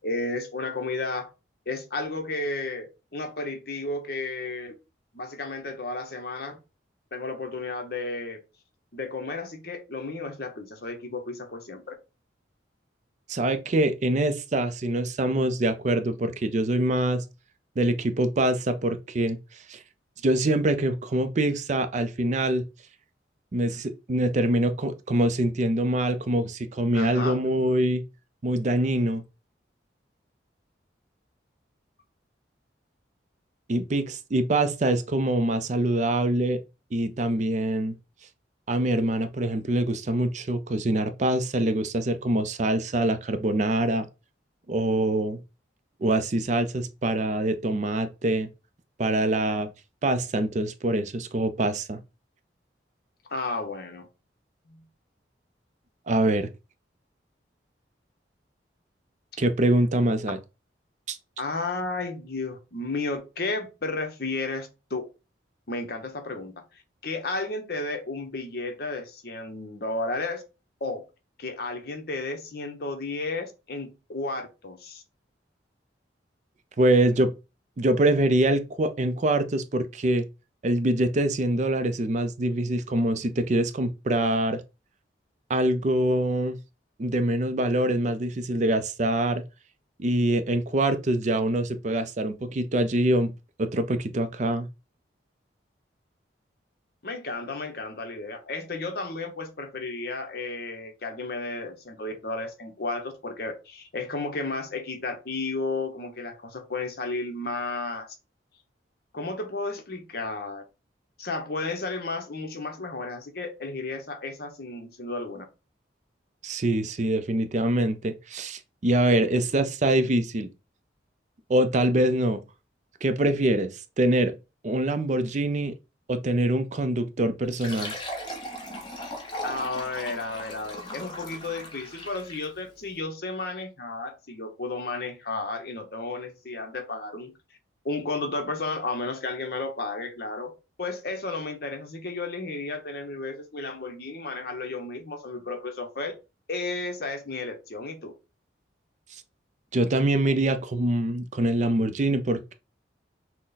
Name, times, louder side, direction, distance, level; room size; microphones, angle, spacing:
voice 1, 0.0-1.3 1.7-4.7 5.1-6.6 7.1-8.4 8.9-11.9 26.9-27.4 53.3-54.1 54.7-54.8 61.4-65.0 65.7-66.6 67.0-70.4 70.8-71.0 71.4-75.0 97.0-108.1 109.1-110.6 111.2-115.5 129.4-137.3 137.8-140.5 140.8-146.1 146.5-148.1, left 3 dB, 55° left, 0.9 m, -33 dB
voice 2, 13.3-17.2 17.8-19.8 20.2-22.6 23.5-28.0 28.4-29.2 33.7-36.6 36.9-38.0 38.7-44.1 44.7-45.4 46.0-48.5 49.0-49.7 50.0-52.0 56.1-56.5 59.4-60.4 61.1-61.2 76.8-77.3 77.8-80.2 80.6-84.6 85.5-86.6 87.0-89.4 90.0-93.3 93.6-94.7 116.4-120.5 121.5-122.4 123.0-124.3 124.6-125.7 126.1-128.0 149.1-149.2 149.7-152.5, right 1 dB, 40° right, 0.5 m, -24 dB
Fill (with liquid), 127.4-132.6, left 1 dB, 25° left, 1.0 m, -38 dB
6.1 x 2.1 x 3.9 m
head